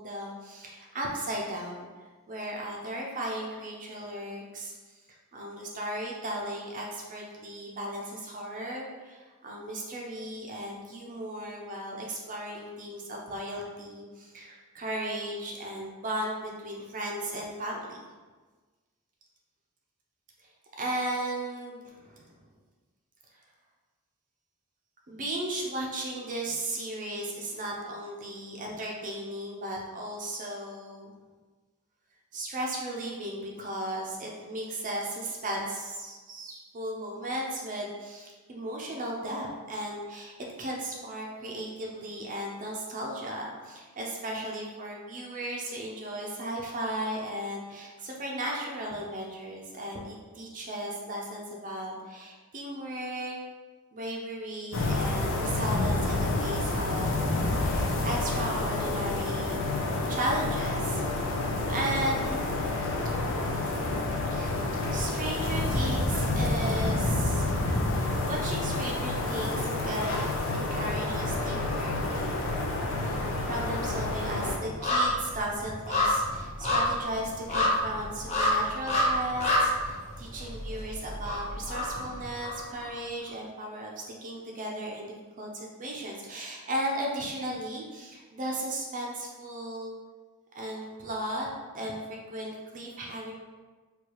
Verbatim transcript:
the Upside Down, where uh, terrifying creature lurks. Um, the storytelling expertly balances horror, um, mystery, and humor while exploring themes of loyalty, courage, and bond between friends and family. And binge watching this series is not only entertaining but also stress relieving because it mixes suspenseful moments with emotional depth, and it can spark creatively and nostalgia, especially for viewers who enjoy sci-fi and supernatural adventures. And it teaches lessons about teamwork, bravery, and resilience in the face of extraordinary challenges. And Stranger Things is watching Stranger Things can encourages teamwork and problem solving as the kids constantly strategize to confront supernatural threats, teaching viewers about resourcefulness, courage, and power of sticking together in difficult situations. And additionally, the suspenseful and plot and frequent cliffhanger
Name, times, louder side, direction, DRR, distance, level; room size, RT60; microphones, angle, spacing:
voice 1, 0.0-1.9 2.3-4.7 5.3-18.0 20.8-22.3 25.1-31.1 32.3-40.3 40.6-53.4 53.9-57.1 57.6-59.6 60.1-61.0 61.7-62.8 64.3-67.6 68.0-72.4 73.4-89.9 90.5-91.5 91.7-92.0 92.3-93.3, right 1 dB, 35° right, -1 dB, 0.5 m, -36 dB
sound 1, 54.7-74.6, left 2 dB, 60° left, 0.5 m, -29 dB
sound 2, 73.1-82.9 83.2-83.3, left 1 dB, 30° left, 0.8 m, -29 dB
4.6 x 2.3 x 2.9 m, 1.3 s
head